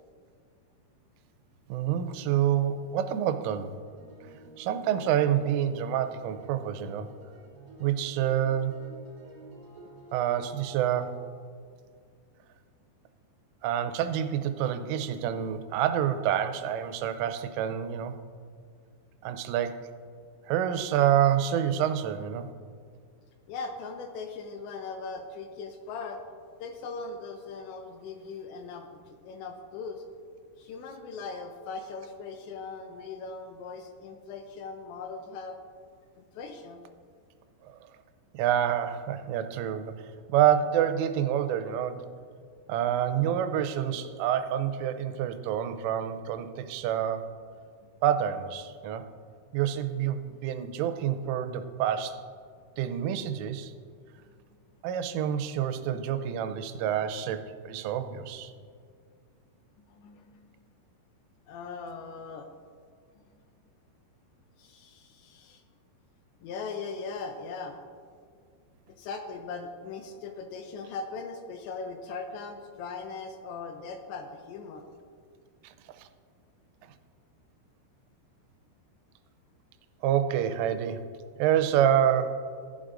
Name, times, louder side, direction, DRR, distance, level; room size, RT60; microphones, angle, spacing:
voice 1, 1.7-3.7 4.6-7.1 7.8-8.7 10.1-11.2 13.6-18.2 19.2-19.9 20.5-22.5 37.6-37.8 38.3-42.1 42.7-47.3 48.0-49.1 49.5-52.2 52.8-53.7 54.8-58.5 75.6-76.1 80.0-81.1 81.4-82.3, right 10 dB, 90° right, 10 dB, 3.2 m, -27 dB
sound 1, 3.9-11.2, right 4 dB, 40° right, 2.9 m, -50 dB
voice 2, 23.5-26.2 26.6-30.0 30.6-35.6 36.2-36.8 50.3-50.4 54.3-54.6 59.8-60.7 61.5-62.5 63.2-63.3 64.6-65.6 66.4-67.8 68.9-74.8, left 4 dB, 80° left, 5 dB, 2.7 m, -40 dB
15.0 x 11.0 x 2.5 m, 2.2 s
omnidirectional pair, 5.6 m